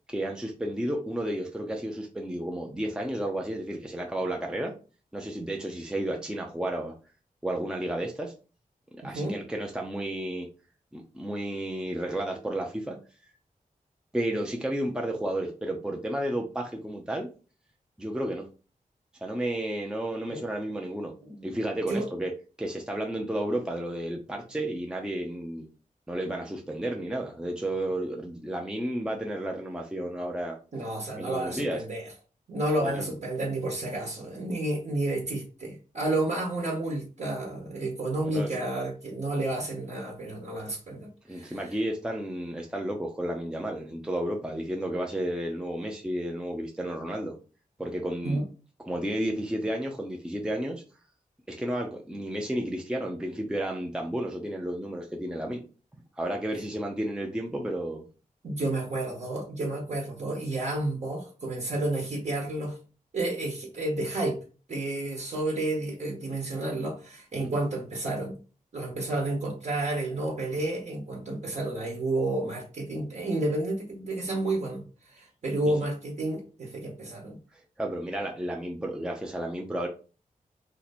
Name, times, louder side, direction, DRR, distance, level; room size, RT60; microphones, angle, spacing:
voice 1, 0.1-4.7 5.1-6.9 7.4-8.3 9.0-10.5 10.9-13.0 14.1-17.3 18.0-18.4 19.2-21.1 21.4-22.3 22.6-25.7 26.1-30.6 31.2-31.8 32.8-33.1 38.2-38.5 41.3-47.3 47.8-48.4 48.9-50.8 51.5-55.6 56.2-58.1 67.3-67.5 75.7-75.8 77.5-79.9, right 1 dB, 5° right, 1 dB, 0.5 m, -32 dB
voice 2, 30.7-32.1 32.5-41.6 48.2-48.4 58.4-62.8 63.1-64.4 64.7-68.4 68.7-77.4, right 2 dB, 55° right, -1 dB, 1.1 m, -31 dB
2.8 x 2.6 x 4.1 m, 0.35 s
wide cardioid pair, 95°, 14 cm